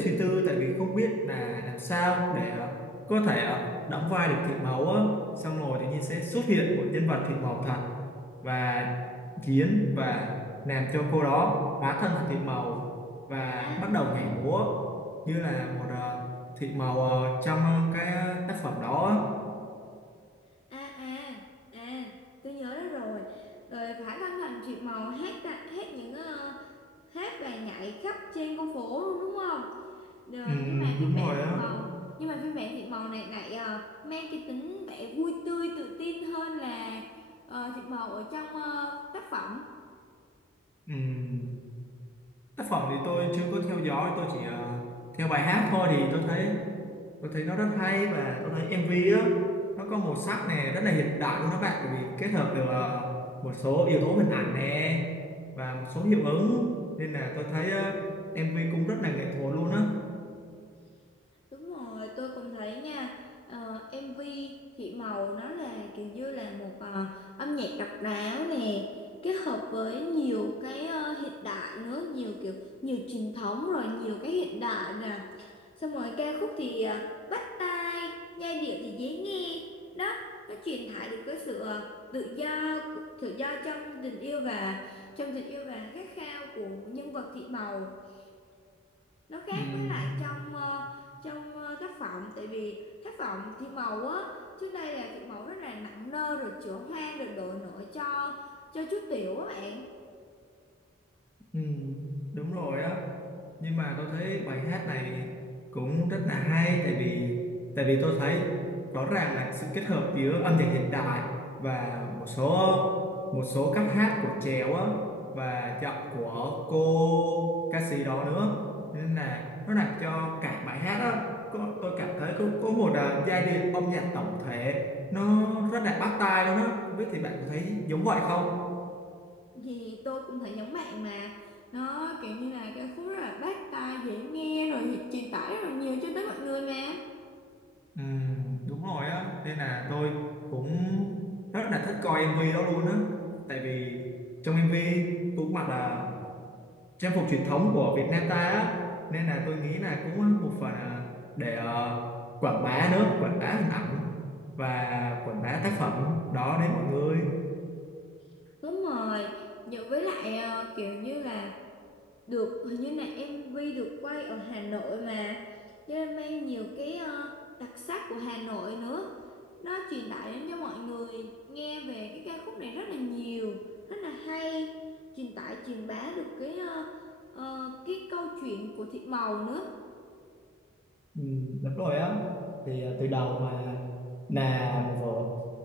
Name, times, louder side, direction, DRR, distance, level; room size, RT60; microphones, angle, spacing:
voice 1, 0.0-2.8 3.1-7.9 8.4-8.9 9.4-10.3 10.6-12.8 13.3-14.8 15.3-16.2 16.6-19.3 30.4-31.6 40.9-41.6 42.6-44.8 45.2-46.6 47.2-49.4 49.8-53.1 53.4-55.1 55.6-56.7 57.0-58.0 58.3-59.9 89.5-90.2 101.5-102.0 102.3-103.1 103.6-105.3 105.7-107.4 107.8-108.5 108.9-111.3 111.6-112.9 113.3-115.0 115.3-118.6 118.9-128.5 138.0-140.2 140.5-141.2 141.5-143.1 143.5-144.1 144.4-146.2 147.0-148.8 149.1-151.1 151.4-152.1 152.4-154.1 154.6-157.3 181.1-182.2 182.6-183.9 184.3-185.3, equal, 10° left, 1 dB, 0.9 m, -28 dB
voice 2, 13.6-14.4 20.7-21.4 21.7-22.2 22.4-26.7 27.1-29.7 30.0-31.9 32.2-39.7 61.5-79.6 79.9-88.3 89.3-99.9 129.5-137.0 158.6-161.6 162.3-165.4 165.9-167.3 167.6-169.1 169.6-173.6 173.9-174.8 175.1-177.0 177.3-179.7, left 2 dB, 25° left, 4 dB, 0.3 m, -35 dB
11.5 x 4.1 x 7.2 m, 2.4 s
head